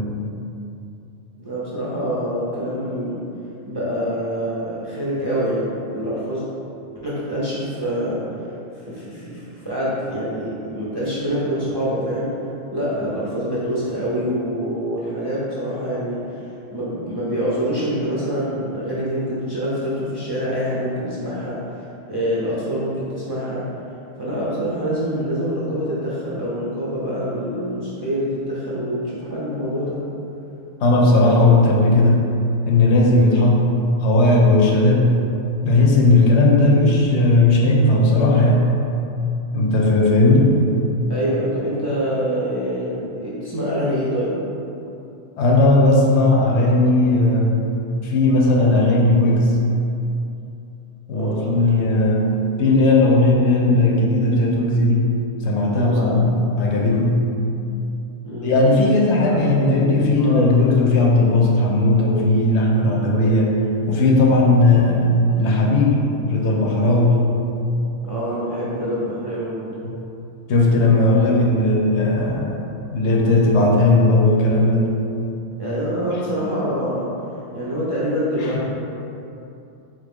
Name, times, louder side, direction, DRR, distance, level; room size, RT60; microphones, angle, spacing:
voice 1, 1.4-3.3 3.7-6.5 7.0-8.3 8.7-12.4 12.7-16.4 16.7-21.6 22.1-23.7 24.2-30.0 41.1-44.4 51.1-51.6 51.9-52.0 55.7-56.3 58.2-58.9 59.2-59.4 60.2-60.5 63.3-63.5 68.0-69.8 75.6-77.1 77.5-78.7, equal, 30° right, -9 dB, 0.5 m, -25 dB
voice 2, 30.8-32.3 32.7-33.6 34.0-35.1 35.6-38.7 39.5-40.6 45.4-47.5 48.0-49.6 51.1-52.3 52.6-55.1 55.4-57.2 58.4-63.5 63.9-67.2 70.5-72.6 72.9-74.9, left 2 dB, 75° left, -2 dB, 0.9 m, -16 dB
3.7 x 2.9 x 3.5 m, 2.7 s
omnidirectional pair, 1.2 m